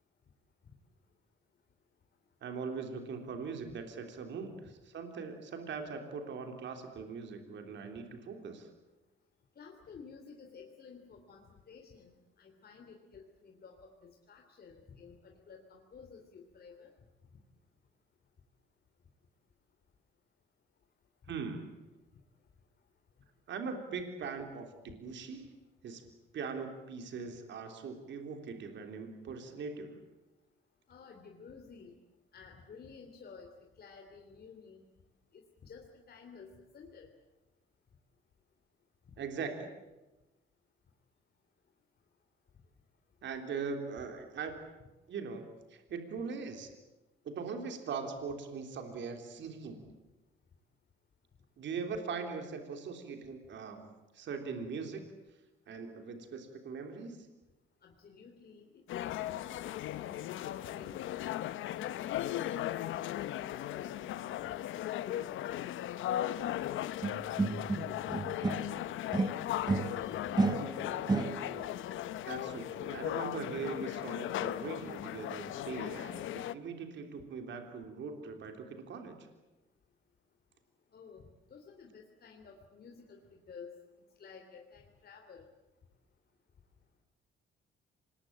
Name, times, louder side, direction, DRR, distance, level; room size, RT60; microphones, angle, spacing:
voice 1, 2.4-8.7 21.3-21.8 23.5-25.5 25.8-26.0 26.3-30.0 39.2-39.7 43.2-44.7 45.1-46.7 47.2-49.8 51.6-53.8 54.1-55.0 55.7-57.3 72.3-79.3, right 5 dB, 65° right, 5 dB, 3.6 m, -41 dB
voice 2, 9.6-16.9 30.9-31.9 32.3-34.9 35.3-37.1 39.1-39.2 57.8-62.8 63.2-64.5 64.8-65.6 80.9-81.2 81.5-83.8 84.2-85.5, left 5 dB, 50° left, 2 dB, 3.1 m, -53 dB
sound 1, 58.9-76.5, left 12 dB, 80° left, 0.9 m, -37 dB
sound 2, 67.0-68.8 69.1-71.7, right 3 dB, 20° right, 1.3 m, -32 dB
25.5 x 21.5 x 8.9 m, 1.1 s
cardioid pair, 90°, 20 cm